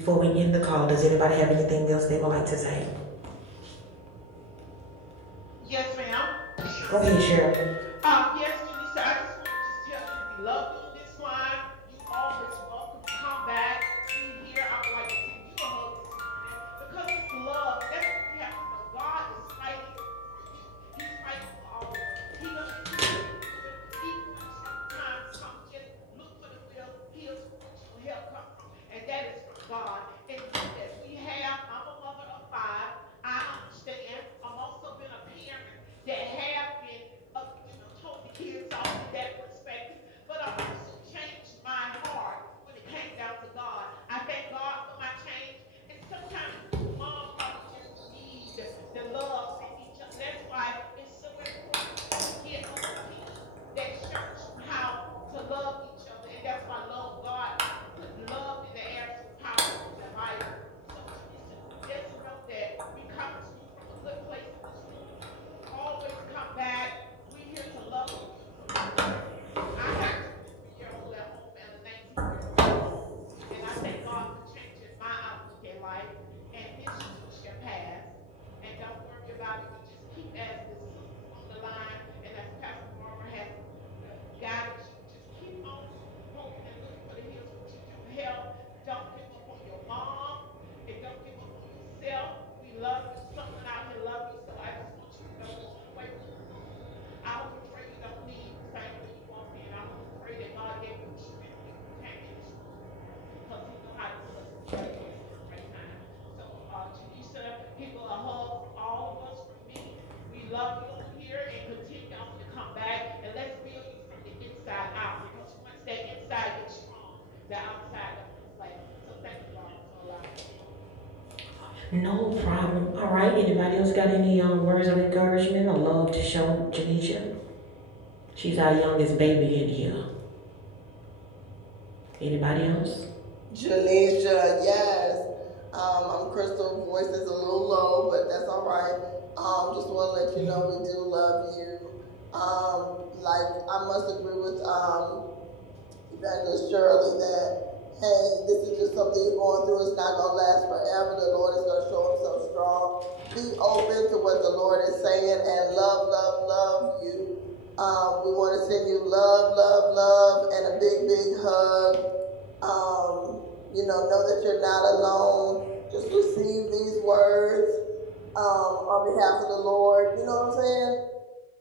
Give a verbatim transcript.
Before we end the call, does anybody have anything else they would like to say? Yes, ma'am. Go ahead, Cheryl. Um, yes, Janisa, I just want to tell you we love you on this line. You always welcome to come back. Be here. I would like to see you a hug this morning because it's love. That's what we have to know. God is fighting for you. He's fighting for all of us. He knows you do it. Even when sometimes come just look for the will, He'll spiritual help come from. And that is from God. And that we have, I'm a mother of five. I understand. I'm also been a parent that have been, uh, you know, told the kids off in that perspective. But I've also changed my heart when it came down to God. I thank God for my change. And sometimes mom probably just need the love in each other. That's why it's so important to get on the teach that church how to love each other. And that's why I love God. Put love in the air so powerful in the Bible. So just know that we come to you from a good place in this room. Always come back. We're here to love you. I have a three-year-old at home and a nineteen-year-old. And I thank God for changing my outlook in life. And this shall pass. And don't worry about it. We just keep as this on the line. And as Pastor Barbara has guided you, just keep on hoping and looking for the hills which you can help. Don't give up on your mom. And don't give up on yourself. We love you. Someone out here love you. So I just want you to know the only way we can. I hope and pray you don't need the same way you walk in. I hope and pray that God gave you strength when you came in this room. Because He knows how to put us in the right place at the right time. So, uh, Janisa, people a hug all of us from me. We love you on here and continue on to come back. And let's build you from the inside out. Because once that inside gets strong, the outside doesn't play. So thank you all for allowing me. No problem. All right. Anybody else got any um, words of encouragement or love to show Janisha? She's our youngest baby in here. Anybody else? Janisha, yes. Um, I'm Crystal. Voice is a little low, but that's all right. Um, just want to let you know we do love you. Um, like I must agree with um, Evangelist Shirley that. Hey, this is just something you're going through. It's not going to last forever. The Lord is going to show Himself strong. Be open to what the Lord is saying and love, love, love you. Um, we want to send you love, love, love, and a big, big hug. Um, you know, know that you're not alone. Just receive these words um, on behalf of the Lord. You know what I'm saying?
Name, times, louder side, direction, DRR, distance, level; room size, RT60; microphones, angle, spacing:
voice 1, 0.0-5.7 6.9-7.9 22.3-22.4 23.0-23.3 30.5-30.6 38.8-38.9 46.0-46.1 47.4-47.5 48.0-48.7 50.0-50.2 51.4-53.8 54.4-54.7 55.4-55.5 56.2-56.5 57.9-58.3 58.8-59.0 59.5-60.2 60.9-61.9 63.1-63.2 63.8-64.1 64.6-65.8 67.3-68.2 68.5-70.2 70.6-71.1 71.7-71.8 72.2-73.8 74.7-74.8 76.4-77.7 78.4-78.8 79.3-79.4 80.0-80.4 80.9-81.6 82.2-82.6 83.1-84.4 85.3-88.2 89.5-89.9 90.8-92.1 92.7-92.8 93.4-93.6 94.6-94.7 95.2-97.3 97.8-100.7 101.0-104.0 104.5-107.3 109.7-110.5 112.2-112.6 114.2-114.7 115.7-115.9 117.1-117.5 118.6-133.7 135.6-135.8 139.4-139.5 140.4-140.5 141.8-142.4 143.1-143.3 144.5-144.7 145.4-146.3 147.9-148.0 153.2-153.8 157.2-157.8 162.4-162.7 163.5-163.8 165.9-166.2 166.9-167.1 168.1-168.4, right 1 dB, 15° right, -1 dB, 0.9 m, -30 dB
voice 2, 5.6-7.1 7.8-11.6 11.9-13.8 14.1-15.9 16.2-20.0 20.3-20.7 21.0-23.0 23.6-23.7 24.0-25.8 26.1-27.3 27.8-32.9 33.2-37.0 37.3-38.9 39.1-42.4 42.6-46.6 47.0-47.5 47.7-51.9 52.4-53.4 53.7-55.0 55.3-57.5 58.2-59.6 60.1-60.5 60.9-61.5 61.8-65.2 65.7-66.9 67.3-68.9 69.8-70.1 70.6-72.0 72.3-72.6 73.5-75.4 75.6-76.1 76.5-78.0 78.6-80.5 80.9-81.0 81.3-83.5 84.0-86.0 86.3-90.4 91.0-101.5 102.0-103.1 103.5-104.4 104.7-105.1 105.5-105.9 106.4-117.2 117.5-118.2 118.6-118.7 119.1-120.2 120.6-120.7, left 2 dB, 20° left, -2 dB, 0.4 m, -38 dB
sound 1, 6.0-25.3, left 1 dB, 75° left, 0.9 m, -37 dB
voice 3, 133.5-135.2 135.7-138.9 139.4-141.9 142.3-145.2 146.1-147.5 148.0-152.9 153.3-157.2 157.8-162.0 162.6-163.4 163.7-165.6 165.9-167.7 168.3-171.0, right 3 dB, 55° right, 3 dB, 0.7 m, -24 dB
4.1 x 2.2 x 3.5 m, 1.2 s
figure-of-eight pair, 70°, 45 cm